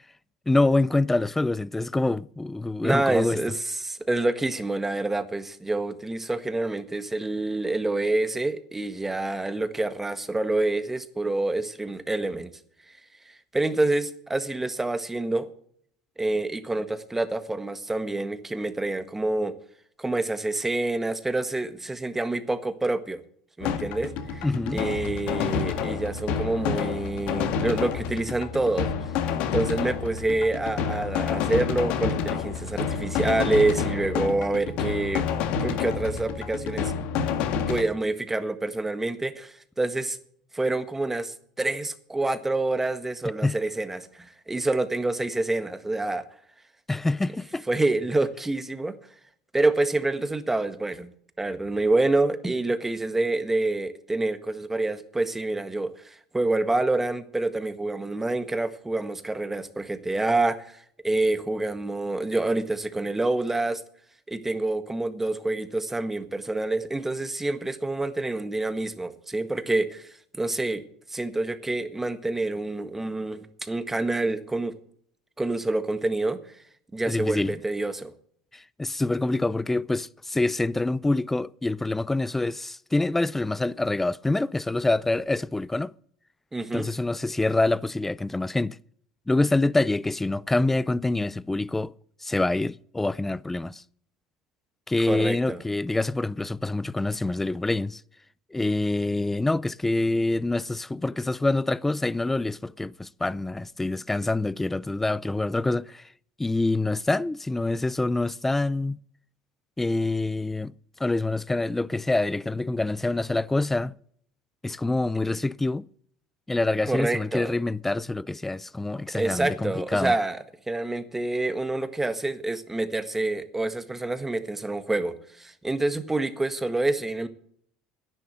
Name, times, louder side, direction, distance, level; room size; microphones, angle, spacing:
voice 1, 0.5-3.4 24.4-24.8 43.4-43.6 46.9-47.6 77.1-77.6 78.5-85.9 86.7-88.8 89.3-91.9 92.2-93.8 94.9-98.0 98.5-106.0 106.4-109.0 109.8-110.7 111.0-113.9 114.6-115.9 116.5-120.1, left 2 dB, 10° left, 0.5 m, -26 dB
voice 2, 2.8-12.5 13.5-15.5 16.2-19.5 20.0-23.2 23.6-24.5 24.7-28.9 29.5-35.2 35.6-36.9 37.7-40.2 40.5-46.2 47.7-48.9 49.5-51.1 51.4-63.8 64.3-70.1 70.4-70.8 71.1-74.7 75.4-76.4 76.9-78.1 86.5-86.9 95.1-95.6 116.9-117.5 119.1-120.4 120.7-127.3, right 2 dB, 15° right, 1.5 m, -27 dB
sound 1, 23.6-37.8, left 7 dB, 65° left, 1.9 m, -28 dB
11.0 x 10.5 x 7.7 m
hypercardioid pair, 80°, 2 cm